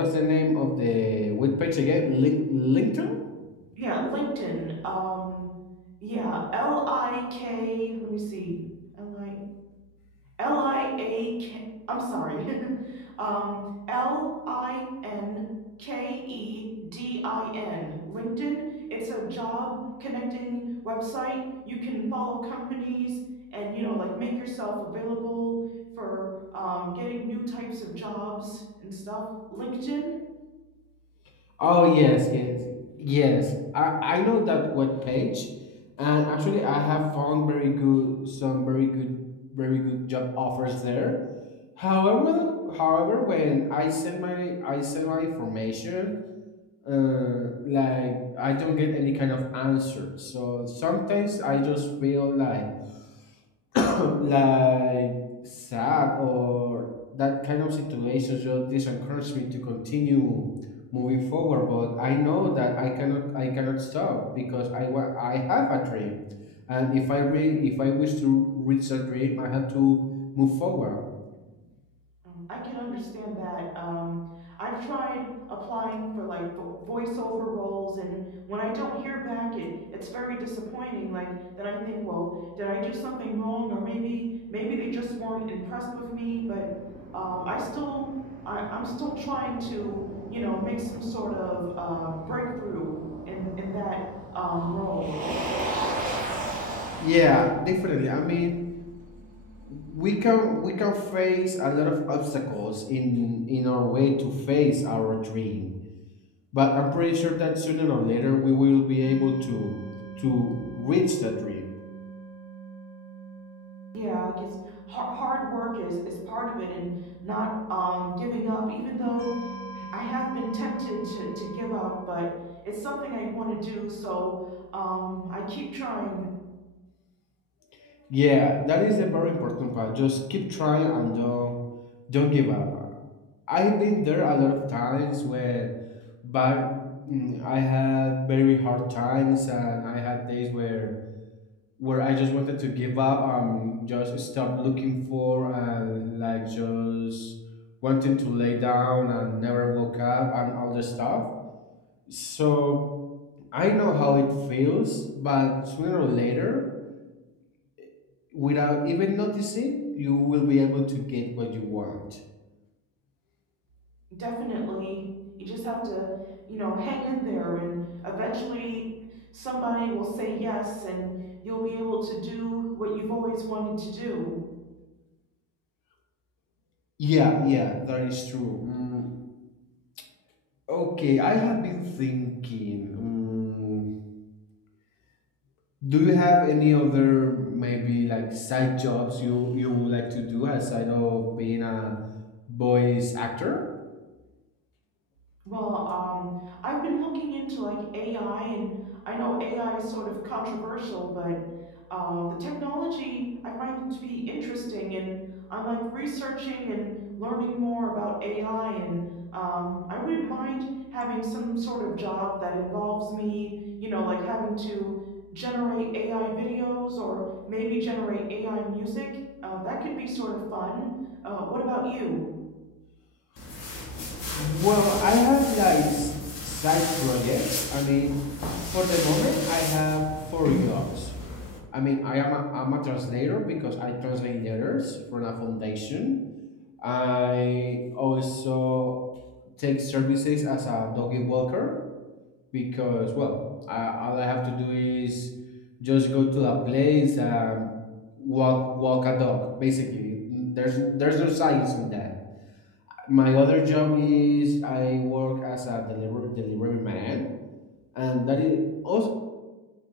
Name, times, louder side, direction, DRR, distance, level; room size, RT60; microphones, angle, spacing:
voice 1, 0.0-3.2 31.6-32.7 33.0-35.5 36.0-39.1 39.5-41.2 41.8-46.1 46.8-52.6 53.7-55.1 55.5-56.9 57.1-60.4 60.9-66.2 66.7-70.0 70.4-71.0 97.0-98.7 99.6-105.7 106.5-109.7 110.2-111.6 128.1-131.6 132.1-132.9 133.5-135.7 136.2-140.9 141.8-147.3 147.8-151.3 152.1-152.8 153.5-156.6 157.8-157.9 158.3-162.0 177.0-179.1 180.7-183.9 185.8-191.9 192.5-193.6 224.2-228.2 228.7-231.1 231.7-236.2 236.8-239.0 239.6-241.8 242.5-243.4 243.7-245.3 245.8-247.7 248.2-252.1 253.0-257.2 258.0-259.1, left 4 dB, 45° left, 4 dB, 0.5 m, -25 dB
voice 2, 3.8-5.5 6.0-8.6 9.0-9.4 10.4-11.6 11.9-13.6 13.9-15.4 15.8-16.6 16.9-18.6 18.9-23.2 23.5-25.6 26.0-29.2 29.5-30.2 72.2-78.2 78.5-81.3 81.6-82.3 82.6-86.6 87.1-88.0 88.5-90.0 90.3-93.0 93.3-94.0 94.3-95.1 113.9-114.5 114.9-116.9 117.2-119.3 119.7-122.3 122.6-124.3 124.7-126.3 164.2-165.0 165.4-166.1 166.5-167.8 168.0-168.8 169.3-171.1 171.4-174.3 195.5-198.7 199.1-201.4 201.9-205.1 205.5-206.9 207.2-209.0 209.3-210.6 210.9-213.5 213.8-214.9 215.3-217.2 217.5-219.1 219.4-220.9 221.2-222.2, right 1 dB, 70° right, -3 dB, 1.0 m, -30 dB
Motor vehicle (road), 85.2-100.0, right 2 dB, 20° right, 0.5 m, -37 dB
sound 1, 109.0-122.0, right 4 dB, 35° right, 1.1 m, -43 dB
sound 2, 223.4-231.6, left 2 dB, 75° left, 0.8 m, -33 dB
2.7 x 2.1 x 2.8 m, 1.2 s
hypercardioid pair, 55°, 48 cm